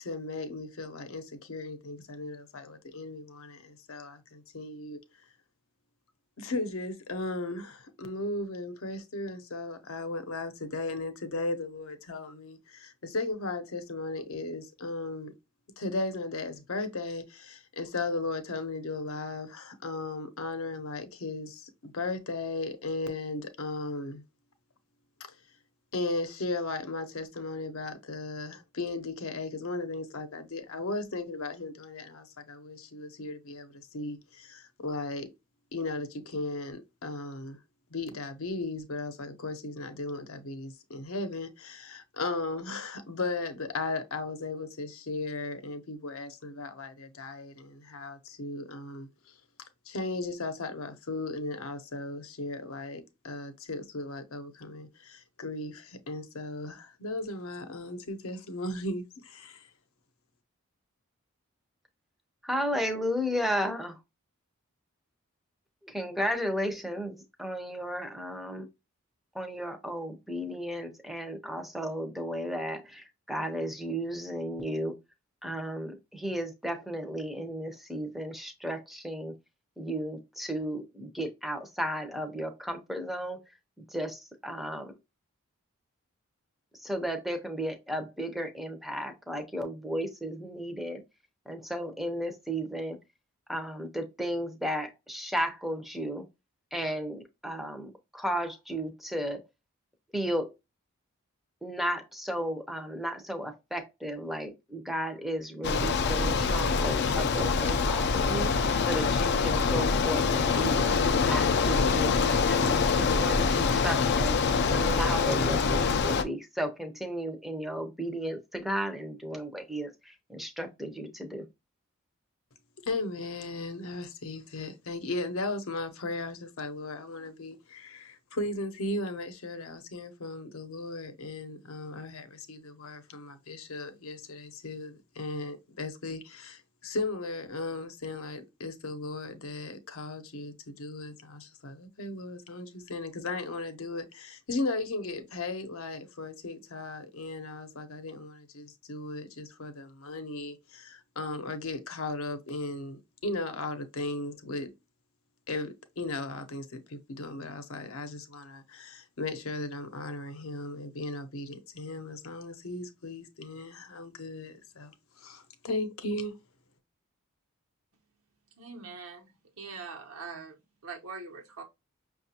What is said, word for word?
to make me feel like insecure or anything, because I knew that was like what the enemy wanted. And so I continued to just um move and press through. And so I went live today, and then today the Lord told me the second part of testimony is um today's my dad's birthday, and so the Lord told me to do a live um honoring like his birthday and um and share like my testimony about the being D K A, because one of the things like I did I was thinking about him doing that, and I was like, I wish he was here to be able to see like, you know, that you can um, beat diabetes. But I was like, of course, he's not dealing with diabetes in heaven. Um, but the, I, I was able to share, and people were asking about like their diet and how to um, change it. So I talked about food, and then also shared like uh, tips with like overcoming grief. And so those are my um, two testimonies. Hallelujah. Congratulations on your um on your obedience, and also the way that God is using you. Um, he is definitely in this season stretching you to get outside of your comfort zone, just um, so that there can be a, a bigger impact. Like your voice is needed, and so in this season, Um, the things that shackled you and um, caused you to feel not so um, not so effective, like God is releasing the stronghold of those things off of you, so that you can go forth and allow those things to release. So continue in your obedience to God and doing what He has instructed you to do. Amen. I received it. Thank you. Yeah, that was my prayer. I was just like, Lord, I want to be pleasing to you and make sure that I was hearing from the Lord. And um, I had received a word from my bishop yesterday too, and basically similar, um, saying like it's the Lord that called you to do it. And I was just like, okay, Lord, as long as you send it, because I didn't want to do it, because you know you can get paid like for a TikTok, and I was like, I didn't want to just do it just for the money. Um, or get caught up in, you know, all the things with, every, you know, all things that people be doing. But I was like, I just want to make sure that I'm honoring Him and being obedient to Him. As long as He's pleased, then I'm good. So, thank you. Amen. Yeah, I, like while you were talking,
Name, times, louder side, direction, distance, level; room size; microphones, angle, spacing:
voice 1, 0.0-5.0 6.4-15.3 15.8-24.2 25.2-25.3 25.9-35.3 35.7-37.6 37.9-49.1 49.9-59.7 122.9-154.7 155.5-166.3, left 2 dB, 70° left, 0.7 m, -36 dB
voice 2, 62.4-64.0 65.8-68.7 69.3-75.0 75.4-79.3 79.8-83.4 83.9-84.9 86.7-91.0 91.5-93.0 93.5-96.3 96.7-99.4 100.1-100.5 101.6-114.4 114.7-121.5, equal, ahead, 0.5 m, -34 dB
Bicycle, 105.6-116.2, left 5 dB, 50° left, 0.4 m, -25 dB
voice 3, 168.6-169.3 169.6-171.6, right 4 dB, 75° right, 0.9 m, -43 dB
5.8 x 2.3 x 2.7 m
head